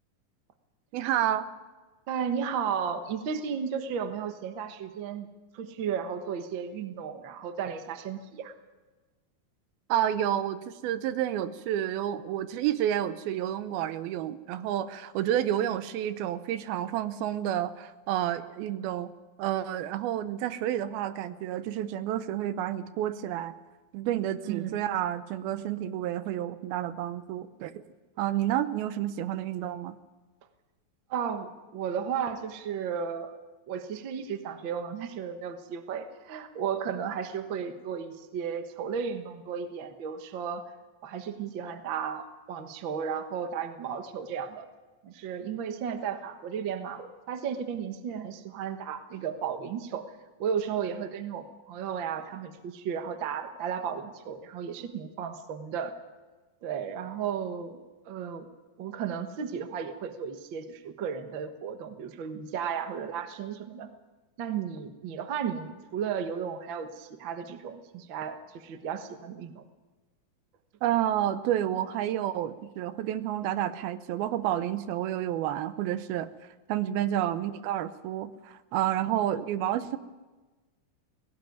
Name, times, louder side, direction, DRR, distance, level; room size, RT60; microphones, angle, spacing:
voice 1, 0.9-1.5 9.9-19.1 19.4-23.5 23.9-27.8 28.2-30.0 70.8-76.3 76.7-80.0, right 11 dB, 85° right, 13 dB, 2.7 m, -30 dB
voice 2, 2.1-5.3 5.5-8.5 24.5-24.8 31.1-33.3 33.7-40.7 41.0-44.7 45.0-50.1 50.4-56.0 56.6-57.8 58.1-58.5 58.8-63.9 64.4-69.6 77.1-77.2 79.1-79.2, right 7 dB, 65° right, 8 dB, 1.2 m, -34 dB
17.5 x 17.5 x 9.3 m, 1.2 s
omnidirectional pair, 4.3 m